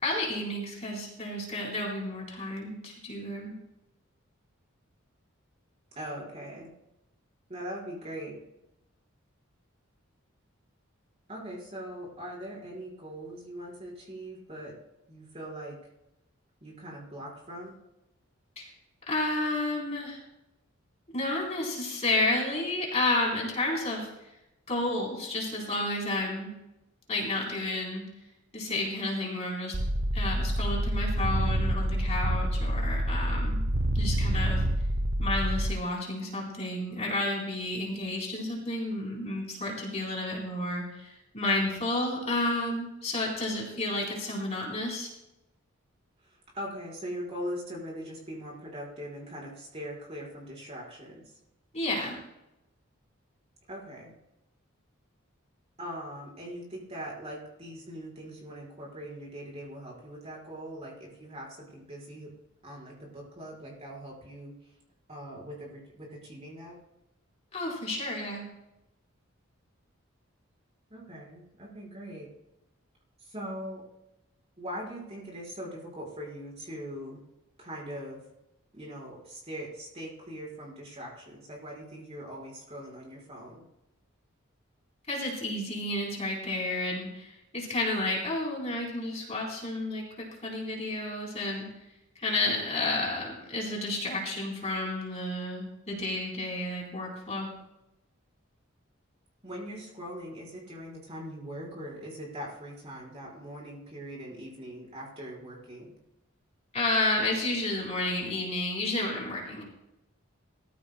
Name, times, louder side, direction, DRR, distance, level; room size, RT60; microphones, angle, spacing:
voice 1, 0.0-3.5 18.6-18.7 19.1-20.2 21.1-24.1 24.7-26.5 27.1-28.0 28.5-29.8 30.1-33.6 33.9-34.7 35.2-45.1 51.7-52.2 67.5-68.4 85.1-91.7 92.2-97.5 106.7-109.6, left 2 dB, 30° left, -2 dB, 3.8 m, -31 dB
voice 2, 5.9-6.7 7.5-8.4 11.3-14.8 15.1-15.8 16.6-17.7 46.2-51.2 53.7-54.1 55.8-62.3 62.6-64.5 65.1-66.8 70.9-72.3 73.2-73.9 74.6-77.2 77.6-78.2 78.7-83.6 99.4-105.9, equal, 30° right, -4 dB, 4.6 m, -41 dB
sound 1, 29.7-35.7, right 1 dB, 70° right, 0.8 m, -27 dB
21.5 x 14.0 x 2.2 m, 0.91 s
head